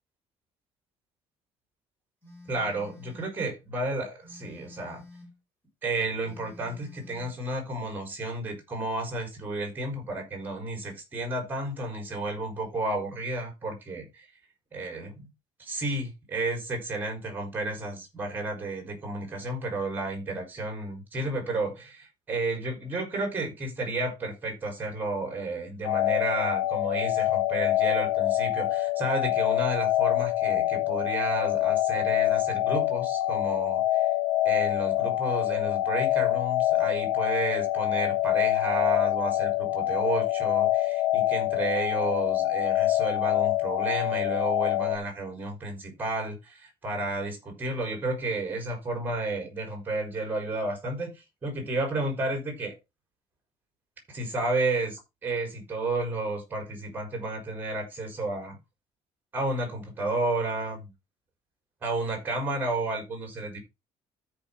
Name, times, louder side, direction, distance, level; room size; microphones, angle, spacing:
Telephone, 2.2-3.4 4.2-5.4 6.2-7.4, left 2 dB, 15° left, 6.0 m, -49 dB
voice 1, 2.5-5.0 5.8-14.3 14.7-15.3 15.6-34.1 34.4-52.7 54.1-58.6 59.3-60.9 61.8-63.6, right 2 dB, 15° right, 4.4 m, -32 dB
sound 1, 25.8-45.0, left 15 dB, 65° left, 1.2 m, -26 dB
13.5 x 5.4 x 3.7 m
cardioid pair, 160°, 12 cm